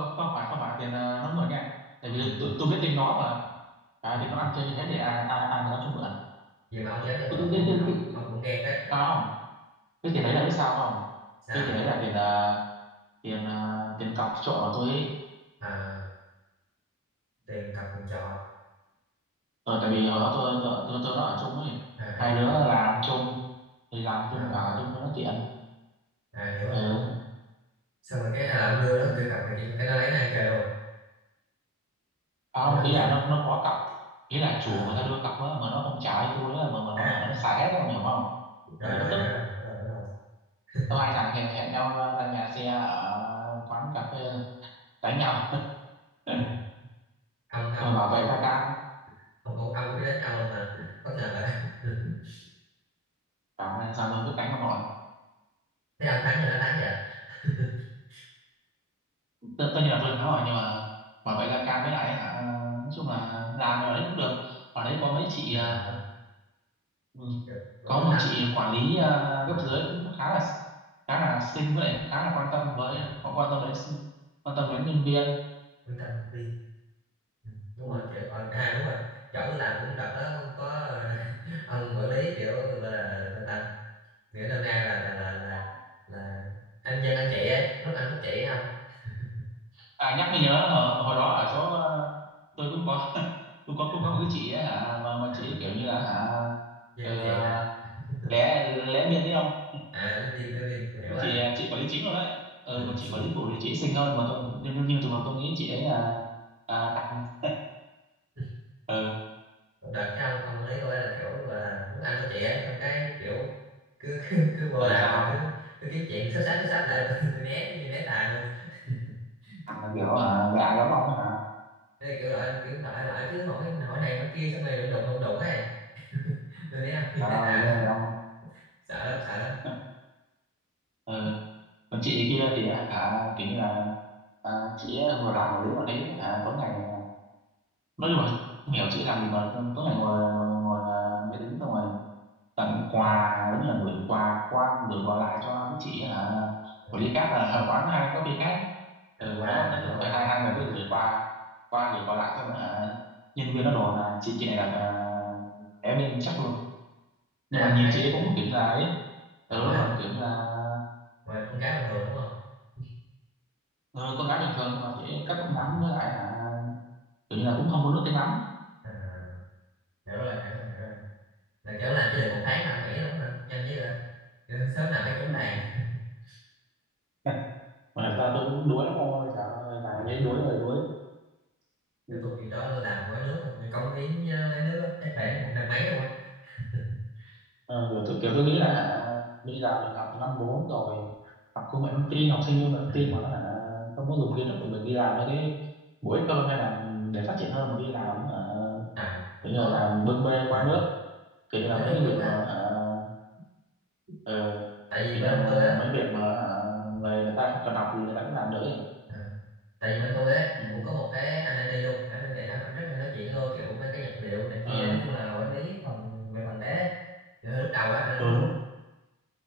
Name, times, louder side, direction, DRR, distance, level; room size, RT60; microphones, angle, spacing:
voice 1, 0.0-1.6 2.0-3.4 4.0-6.1 7.4-8.0 8.9-9.3 10.0-11.0 11.5-12.6 13.2-15.1 19.7-21.7 22.2-23.4 23.9-25.5 26.7-27.1 29.0-29.1 32.5-33.8 34.3-38.2 38.8-39.2 40.9-44.4 45.0-45.6 46.3-46.4 47.8-48.7 53.6-54.9 59.4-60.8 61.2-66.0 67.1-67.4 67.9-70.5 71.1-74.0 74.4-75.4 77.8-78.1 85.5-85.7 90.0-92.1 92.6-93.3 93.7-96.5 97.0-97.6 98.2-99.5 101.2-102.3 102.7-106.2 106.7-107.5 108.9-109.1 114.8-115.3 119.7-121.4 127.2-128.1 129.6-129.7 131.1-131.4 131.9-133.9 134.4-137.0 138.0-138.3 138.7-142.0 142.6-148.6 149.2-151.2 151.7-153.0 153.4-155.5 155.8-156.6 157.5-158.9 159.5-160.8 163.9-166.7 167.3-168.4 175.3-175.4 177.2-177.5 178.0-180.9 182.1-182.3 187.7-191.1 191.5-195.6 196.0-198.9 199.4-200.8 201.5-203.1 204.3-204.6 205.1-208.8 210.6-210.8 214.6-215.0 218.2-218.5, right 1 dB, 30° right, -6 dB, 3.0 m, -28 dB
voice 2, 6.7-8.9 11.5-11.7 15.6-16.0 17.5-18.3 22.0-22.6 24.3-24.9 26.3-27.1 28.0-30.6 32.7-33.2 34.7-35.0 37.0-37.4 38.7-40.1 40.7-41.0 47.5-48.2 49.4-52.4 56.0-57.7 58.1-58.2 65.5-66.0 67.5-67.6 67.8-68.5 69.5-69.7 72.9-73.1 75.9-76.5 77.4-79.0 79.3-83.7 84.3-85.6 86.1-86.6 86.8-88.7 89.0-89.3 89.7-89.8 94.0-94.2 95.3-95.6 97.0-97.6 98.2-98.3 99.9-101.3 102.7-103.5 108.4-108.5 109.8-113.5 114.0-115.5 115.8-119.1 119.4-119.6 122.0-125.6 126.1-127.9 128.5-128.6 128.9-129.6 143.0-143.2 146.8-147.0 149.2-150.9 157.5-158.3 159.5-160.1 161.2-162.3 162.8-162.9 168.8-169.4 170.1-171.0 171.6-174.0 174.5-176.0 176.3-176.4 179.9-180.4 182.1-186.8 187.2-187.3 192.9-193.1 199.0-199.8 200.5-200.7 201.6-202.3 204.9-205.8 209.1-209.3 209.8-216.9 217.4-218.5, right 1 dB, 60° right, -10 dB, 3.3 m, -31 dB
11.0 x 4.5 x 6.2 m, 1.0 s
head